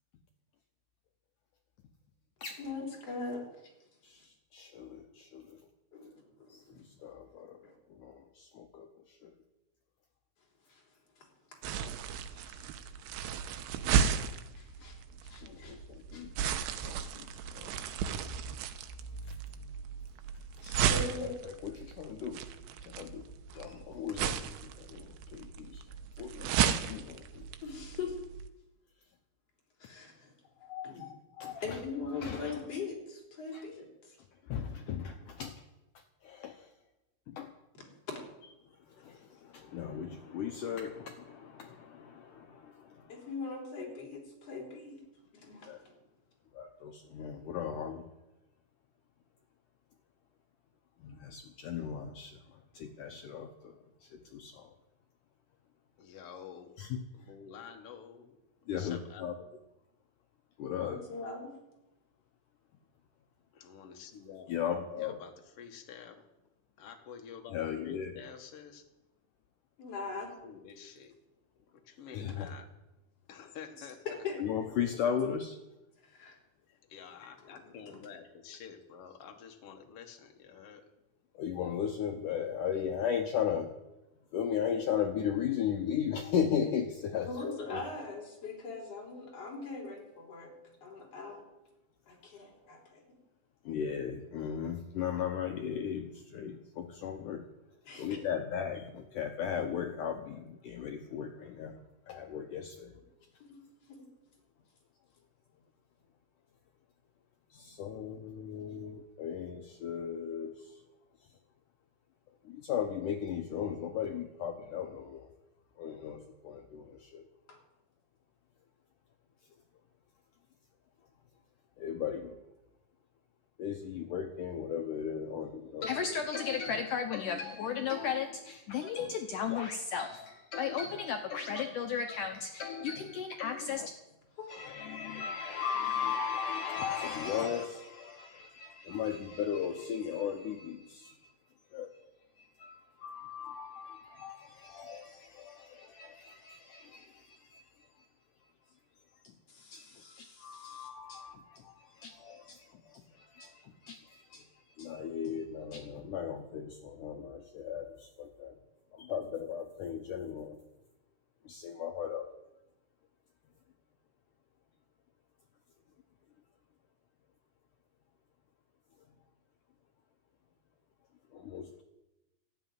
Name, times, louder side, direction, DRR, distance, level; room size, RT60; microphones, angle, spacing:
voice 1, 2.6-3.7 5.9-6.8 7.4-7.8 10.7-10.8 11.2-11.3 11.7-11.9 12.3-12.7 13.2-13.9 14.6-15.8 16.1-17.1 20.5-21.4 23.5-23.8 26.2-26.3 27.6-28.2 29.8-30.3 30.8-31.0 31.6-34.2 43.1-45.0 45.3-45.9 60.9-61.5 69.8-70.3 74.1-74.4 76.0-76.4 77.4-78.0 87.3-90.5 90.8-91.4 92.1-93.0 97.9-98.2 103.5-104.0 117.5-117.6 134.4-134.8 149.5-150.9, left 4 dB, 40° left, 0 dB, 4.3 m, -42 dB
voice 2, 4.0-5.6 6.5-7.6 7.9-9.3 14.1-14.2 15.4-16.3 16.8-18.3 21.2-22.4 22.8-23.3 23.6-25.8 26.2-27.5 30.6-31.8 32.2-32.6 33.5-33.6 34.4-35.6 36.2-36.7 37.3-37.5 38.9-43.2 45.6-45.8 46.5-48.1 51.0-54.7 56.8-57.0 58.7-59.3 60.6-61.0 64.5-65.2 67.5-68.1 72.1-72.5 74.4-75.6 81.3-83.7 84.3-87.8 93.7-97.4 98.0-101.8 102.1-103.0 107.5-110.8 112.4-115.3 115.8-117.3 121.8-122.4 123.6-133.9 134.5-141.3 141.7-141.9 142.4-148.1 149.2-149.4 149.7-158.6 158.9-160.6 161.4-162.3 171.3-171.8, left 8 dB, 80° left, 5 dB, 1.8 m, -37 dB
sound 1, 11.6-28.5, right 8 dB, 85° right, 3.0 m, -34 dB
voice 3, 56.0-58.4 58.7-59.5 63.5-64.6 64.9-66.2 66.8-68.9 70.1-71.1 71.5-72.7 73.3-74.2 76.7-80.9, left 7 dB, 60° left, 4 dB, 1.6 m, -50 dB
13.5 x 8.1 x 9.5 m, 0.97 s
omnidirectional pair, 4.7 m